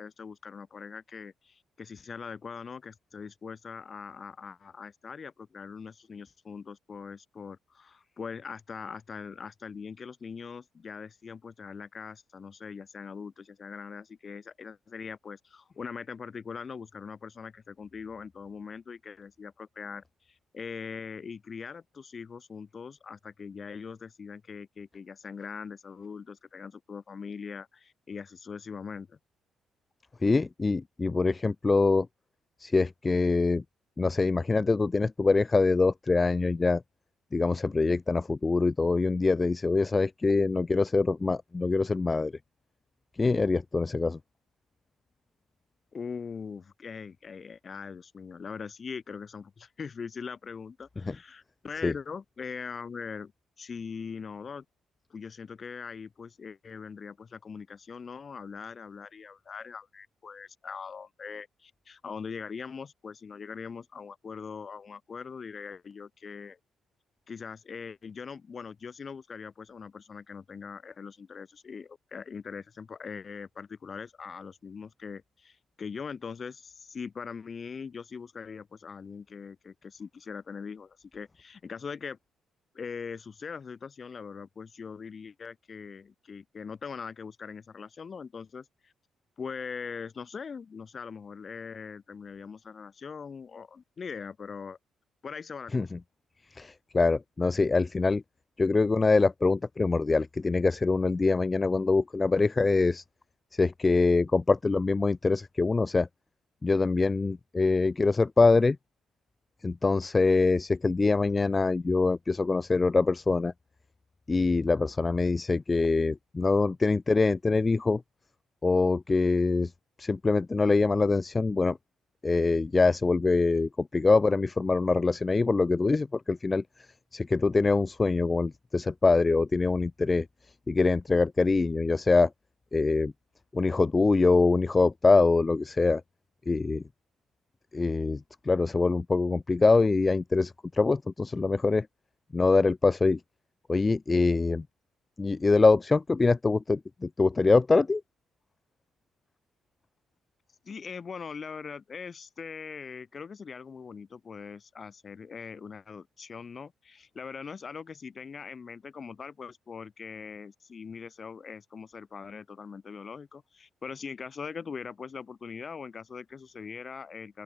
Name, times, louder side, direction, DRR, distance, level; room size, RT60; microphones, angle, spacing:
voice 1, 0.0-29.2 45.9-53.3 53.6-54.6 55.1-66.6 67.3-82.2 82.7-88.9 89.4-94.8 95.2-95.9 150.6-167.4, left 5 dB, 40° left, 4.7 m, -41 dB
voice 2, 30.2-32.1 32.6-33.6 34.0-36.8 37.3-42.3 43.2-44.2 51.1-51.2 51.8-51.9 95.7-96.0 96.5-98.2 98.6-103.0 103.5-106.1 106.6-108.8 109.6-113.5 114.3-118.0 118.6-119.7 120.0-121.8 122.2-126.6 127.1-130.3 130.7-132.3 132.7-133.1 133.5-136.0 136.5-136.8 137.7-141.9 142.3-143.2 143.7-144.6 145.2-148.0, left 3 dB, 25° left, 0.6 m, -24 dB
open air
cardioid pair, 90°, 0 cm